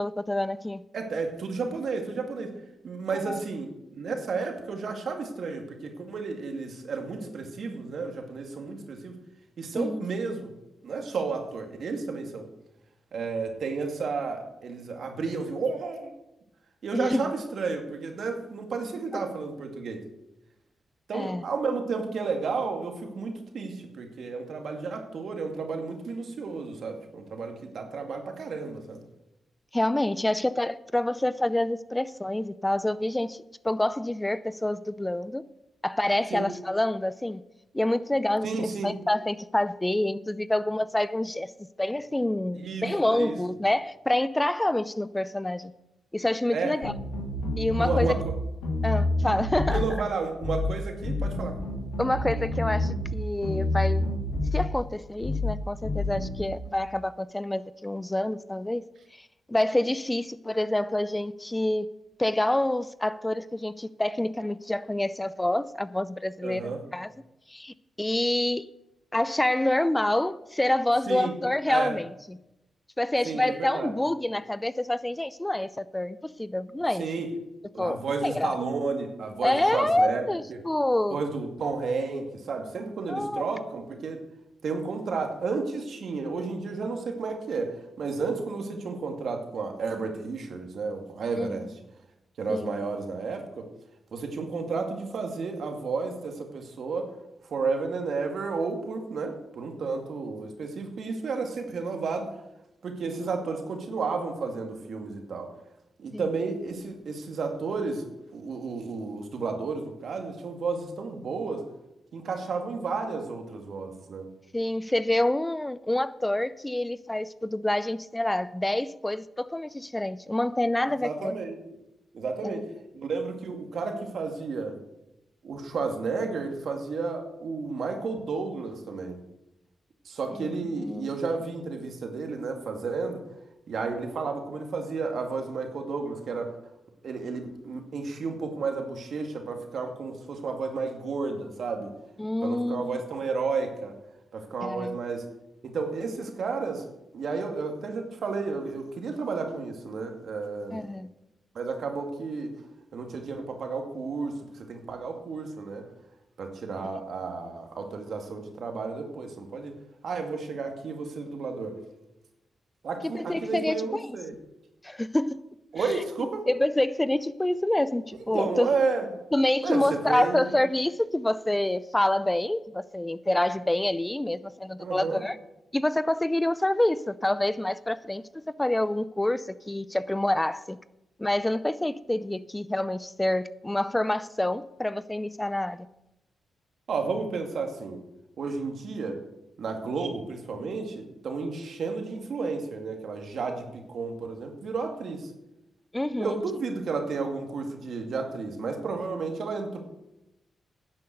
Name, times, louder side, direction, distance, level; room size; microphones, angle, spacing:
voice 1, 0.0-0.8 3.2-3.4 9.7-10.1 16.9-17.2 21.1-21.5 29.7-35.4 35.8-37.4 37.7-41.5 41.8-45.7 46.1-46.9 47.6-48.2 48.8-49.8 52.0-54.1 54.5-58.8 59.5-61.9 62.2-67.1 67.5-68.7 69.1-72.1 73.0-77.0 77.8-78.5 79.4-81.2 83.1-83.4 91.4-91.5 92.5-92.7 106.1-106.2 114.5-121.3 122.4-122.6 130.4-130.5 130.8-131.1 142.2-143.0 144.6-145.0 150.7-151.1 156.8-156.9 163.0-164.2 164.8-165.4 166.5-168.7 169.3-175.4 175.7-180.8 181.2-185.9 195.9-196.4, left 1 dB, 15° left, 0.5 m, -27 dB
voice 2, 0.9-2.5 2.8-9.2 9.6-10.5 10.8-12.5 13.1-16.1 16.8-20.0 21.1-29.0 36.3-36.6 38.4-39.0 42.6-43.4 46.5-46.7 47.8-48.2 49.6-51.6 66.4-66.8 71.1-71.3 71.7-71.9 73.2-73.9 77.0-77.3 77.7-80.2 80.5-80.6 81.1-84.2 84.6-91.7 92.4-93.7 94.1-97.1 97.5-102.3 102.8-105.5 106.0-111.6 112.1-114.3 120.9-121.6 122.1-122.7 122.9-124.8 125.4-129.2 130.0-133.2 133.7-136.5 137.0-141.9 142.4-143.9 144.3-145.3 145.6-146.8 147.1-150.8 151.5-152.5 152.9-155.9 156.4-159.7 160.0-161.8 162.8-164.3 165.7-166.4 168.3-169.1 169.6-170.6 174.8-175.2 186.9-188.0 188.4-189.2 189.6-195.3 196.2-199.8, right 4 dB, 70° right, 2.2 m, -32 dB
sound 1, 46.8-48.3 48.6-49.9 50.4-50.7 51.0-53.1 53.4-54.7 55.2-55.5 55.8-56.4, left 2 dB, 90° left, 2.4 m, -28 dB
11.0 x 7.7 x 7.9 m
supercardioid pair, 55°, 0 cm